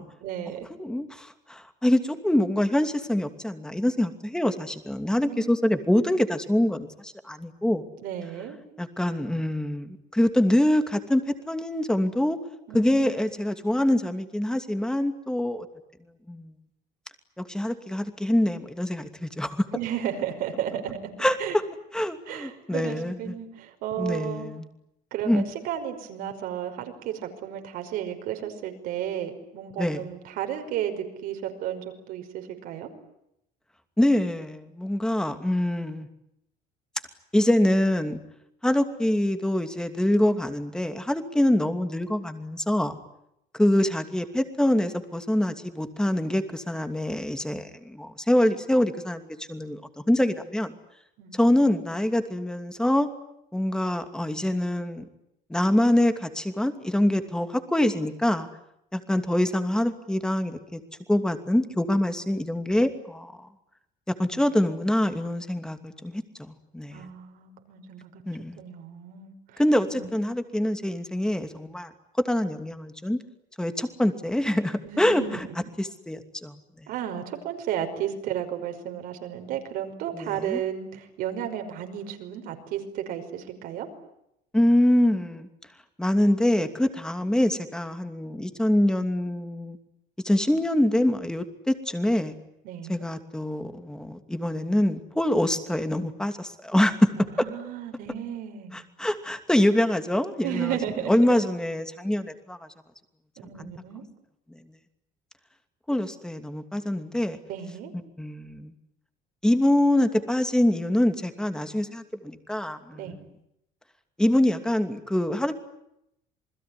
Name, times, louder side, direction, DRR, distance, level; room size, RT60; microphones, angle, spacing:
voice 1, 0.2-0.7 5.2-5.5 8.0-8.6 12.7-13.2 19.7-21.1 21.4-21.6 22.3-24.5 25.1-32.9 51.2-51.6 66.9-68.2 68.6-69.6 69.9-70.1 74.8-75.5 76.9-83.9 92.6-92.9 97.2-98.8 100.4-101.4 103.4-104.1 107.5-107.9 113.0-113.1, right 10 dB, 75° right, 6 dB, 5.4 m, -33 dB
voice 2, 0.8-7.8 8.8-12.4 12.7-15.7 16.3-16.5 17.4-19.7 21.2-21.4 21.9-23.3 24.0-24.7 25.3-25.4 29.8-30.1 34.0-36.1 37.3-38.2 38.6-43.0 43.6-49.8 50.1-50.8 51.3-53.1 53.5-55.0 55.5-58.5 58.9-60.8 61.1-63.5 64.1-67.1 68.3-68.6 69.6-71.9 72.2-73.2 73.6-75.2 75.8-76.6 80.1-80.6 84.5-85.5 86.0-89.8 90.2-92.3 92.9-97.1 98.7-100.8 101.1-102.6 103.6-103.7 104.5-104.6 105.9-107.4 108.2-108.7 109.4-113.0 114.2-115.6, left 1 dB, 5° left, 8 dB, 2.7 m, -25 dB
28.0 x 21.0 x 9.8 m, 0.80 s
cardioid pair, 130°, 15 cm